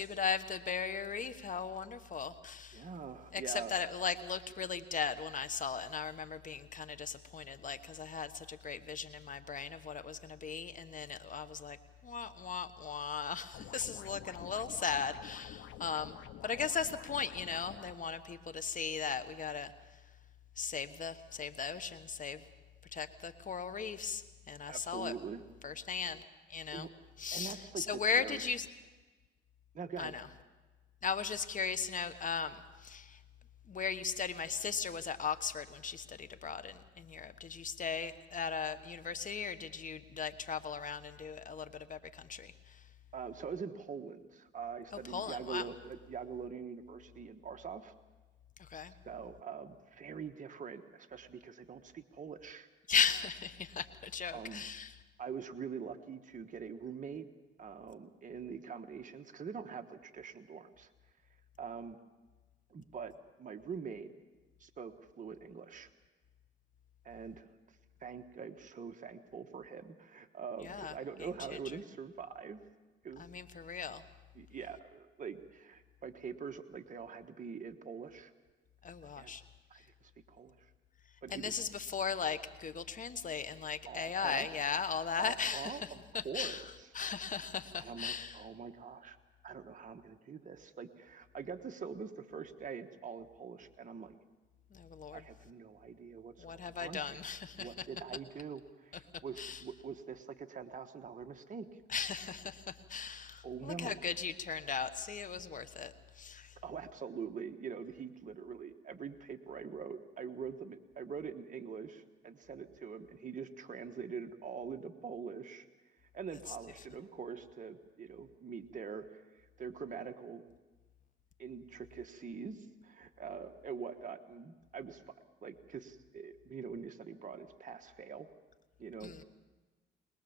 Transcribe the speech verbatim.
Scuba dive the Barrier Reef. How wonderful. Yeah. Except yeah. that it like looked really dead when I saw it, and I remember being kind of disappointed, like, because I had such a great vision in my brain of what it was going to be, and then it, I was like, wah wah wah. This is looking a little sad. Um, but I guess that's the point, you know. They wanted people to see that we gotta save the save the ocean, save protect the coral reefs, and I Absolutely. saw it firsthand, you know. And that's like so where did you? No, go ahead. I know. I was just curious to know um, where you studied. My sister was at Oxford when she studied abroad in, in Europe. Did you stay at a university, or did you like travel around and do a little bit of every country? Um, so I was in Poland. Uh, I studied oh, Poland. Jagiello- wow. at Jagiellonian University in Warsaw. Okay. So um, very different, especially because they don't speak Polish. Yeah, no joke. Um, I was really lucky to get a roommate um, in the accommodations because they don't have like traditional dorms. Um, but my roommate spoke fluent English, and thank I'm so thankful for him. Um, yeah, I don't know how to really survive. I mean, for real. Yeah, like my papers, like they all had to be in Polish. Oh gosh. I didn't speak Polish. But and this is before like Google Translate and like oh, A I, oh, yeah, all that. Oh, of course. And I'm like, oh my gosh, I don't know how I'm going to do this. Like, I got the syllabus the first day, it's all in Polish, and I'm like, oh Lord, I have no idea what's what have on. I done. What did I do? Was was this like a ten thousand dollar mistake? Oh, Look no. how good you turned out. See, it was worth it. Oh, absolutely. You know, he literally, every paper I wrote, I wrote them. I wrote it in English and sent it to him, and he just translated it all into Polish, and then That's polished different. it, of course, to you know meet their their grammatical intricacies uh, and whatnot. And I was fine, like, because you know when you study abroad, it's pass fail. You know, mm.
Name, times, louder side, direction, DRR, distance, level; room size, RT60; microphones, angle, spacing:
voice 1, 0.0-2.9 3.3-11.8 12.0-19.7 20.6-22.5 22.9-25.1 25.6-26.2 26.5-26.9 27.2-28.7 30.0-30.3 31.0-33.2 33.7-42.8 45.1-45.7 48.6-48.9 52.9-54.9 70.6-70.9 71.2-71.3 73.2-74.0 78.8-79.4 81.3-86.6 86.9-88.4 94.7-95.2 96.4-97.8 99.4-99.6 101.9-106.6 129.0-129.2, left 6 dB, 40° left, 12 dB, 1.3 m, -37 dB
voice 2, 2.7-3.7 24.7-25.4 26.7-27.0 27.3-28.4 29.7-30.1 43.1-47.9 49.0-52.7 54.3-54.6 55.2-57.3 57.6-60.9 61.6-62.0 62.7-63.1 63.4-64.1 64.6-65.9 67.0-67.5 68.0-72.6 73.0-73.2 74.3-78.3 79.1-79.3 79.7-80.7 81.2-81.6 83.8-84.5 85.2-86.9 87.8-89.2 89.4-94.2 95.1-97.2 97.6-101.7 103.4-104.0 106.6-115.7 116.1-120.5 121.4-125.0 125.4-128.3 128.8-129.2, right 6 dB, 40° right, 6 dB, 1.3 m, -44 dB
sound 1, 13.5-17.9, left 12 dB, 80° left, 0.7 m, -49 dB
22.5 x 20.5 x 7.1 m, 1.2 s
cardioid pair, 90°, 20 cm